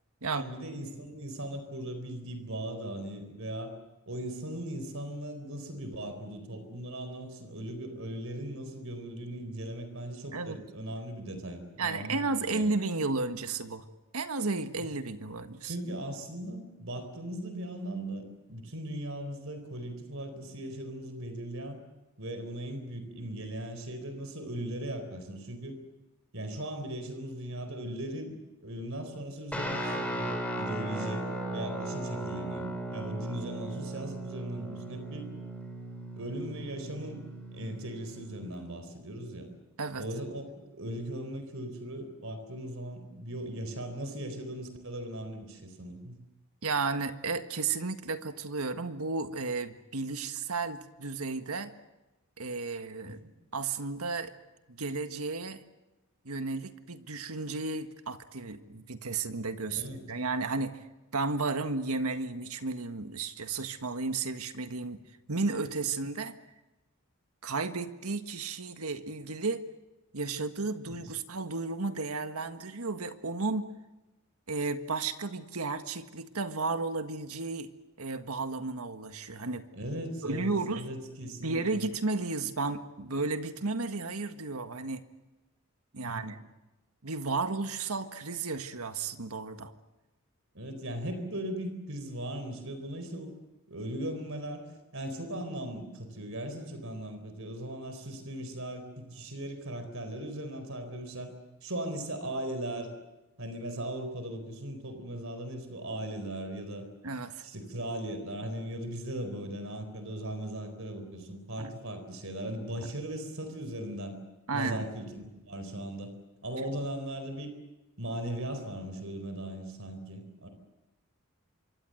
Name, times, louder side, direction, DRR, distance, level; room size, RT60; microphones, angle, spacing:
voice 1, 0.2-3.7 4.1-12.7 14.8-14.9 15.6-21.8 22.2-25.8 26.3-35.3 36.2-37.2 37.5-39.5 39.9-46.2 53.1-53.2 59.7-60.0 70.9-71.1 79.7-81.9 86.0-86.3 90.5-93.3 93.7-94.7 94.9-101.3 101.6-102.9 103.4-106.9 107.4-114.1 114.5-116.1 116.4-117.5 118.0-120.5, right 1 dB, 65° right, 8 dB, 4.3 m, -38 dB
voice 2, 10.3-10.6 11.8-13.8 14.1-15.7 39.8-40.0 46.6-51.7 52.4-53.2 53.5-54.3 54.7-55.6 56.2-59.8 60.1-60.8 61.1-65.0 65.3-66.3 67.4-69.6 70.1-73.7 74.5-77.7 78.0-79.6 80.2-80.8 81.4-85.0 85.9-86.4 87.0-89.7 107.0-107.4 111.6-111.7 114.5-114.9, right 3 dB, 85° right, 9 dB, 1.6 m, -33 dB
Guitar, 29.5-38.6, right 1 dB, 5° left, 4.5 m, -37 dB
26.5 x 23.5 x 7.9 m, 1.0 s
head